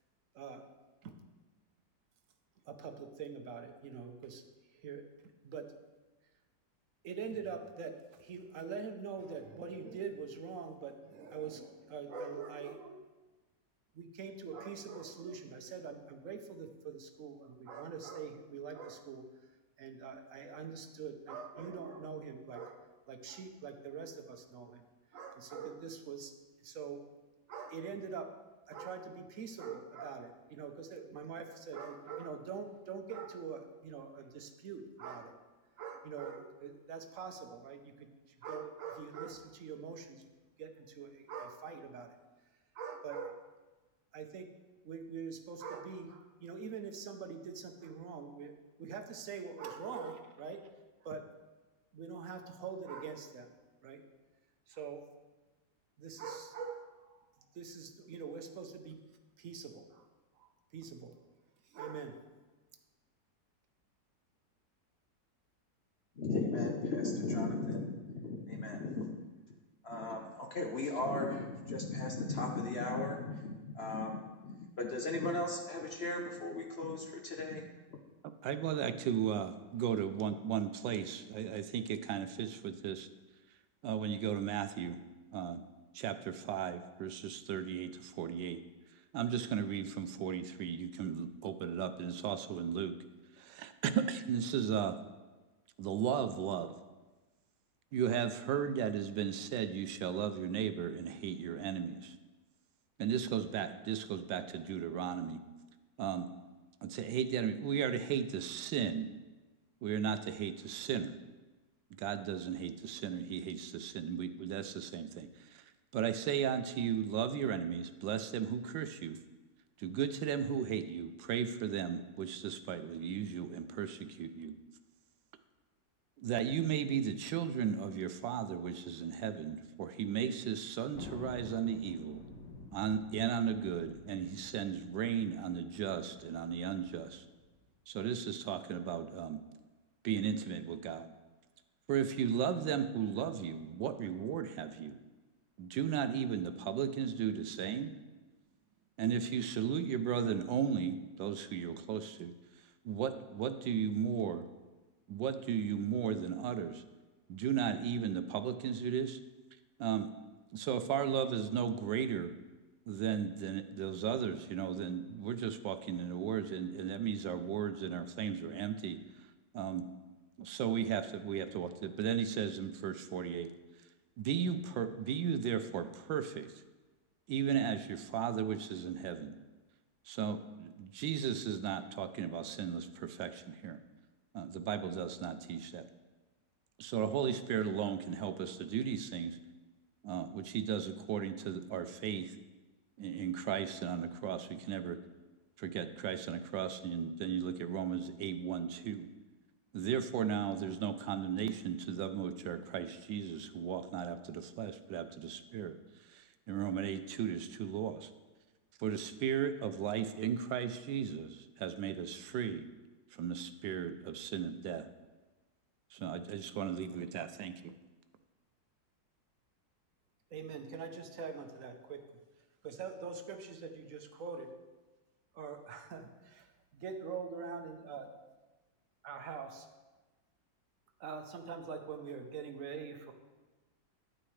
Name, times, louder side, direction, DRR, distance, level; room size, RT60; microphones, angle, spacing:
voice 1, 0.3-0.7 1.0-1.1 2.7-4.4 4.7-5.0 5.4-5.7 7.0-13.1 13.9-19.2 19.8-22.8 23.1-24.8 25.1-26.3 26.6-27.0 27.5-28.3 28.7-35.3 35.8-40.3 40.6-42.2 42.7-43.4 44.1-44.5 44.8-50.7 51.0-51.3 51.9-53.5 53.8-54.0 54.7-55.0 56.0-59.0 59.4-60.1 60.3-61.2 61.6-62.2 220.3-222.0 222.6-224.5 225.3-228.1 229.0-229.7 231.0-233.1, right 6 dB, 55° right, 6 dB, 1.0 m, -44 dB
voice 2, 66.2-69.3 69.8-77.6 77.9-78.0, left 3 dB, 55° left, 2 dB, 0.7 m, -36 dB
voice 3, 78.4-83.1 83.8-85.0 85.3-85.6 85.9-88.6 89.1-93.0 93.4-95.0 95.8-96.7 97.9-102.2 103.0-105.4 106.0-106.3 106.8-109.1 109.8-111.2 111.9-115.6 115.9-119.2 119.8-124.6 126.2-132.2 132.7-137.2 137.9-139.4 140.0-141.1 141.9-145.0 145.6-147.9 149.0-152.3 152.8-154.5 155.1-156.8 157.3-159.2 159.8-160.1 160.5-162.3 162.9-169.0 169.5-169.9 170.4-173.5 174.2-176.6 177.3-179.4 180.1-183.8 184.3-185.9 186.8-189.4 190.0-192.4 193.0-195.0 195.6-199.1 199.7-205.8 206.0-208.1 208.8-212.7 213.1-214.9 215.9-217.7, right 8 dB, 85° right, 11 dB, 1.3 m, -35 dB
Thunder, 130.9-137.8, left 3 dB, 75° left, 2.0 m, -51 dB
11.0 x 8.9 x 3.2 m, 1.2 s
omnidirectional pair, 2.0 m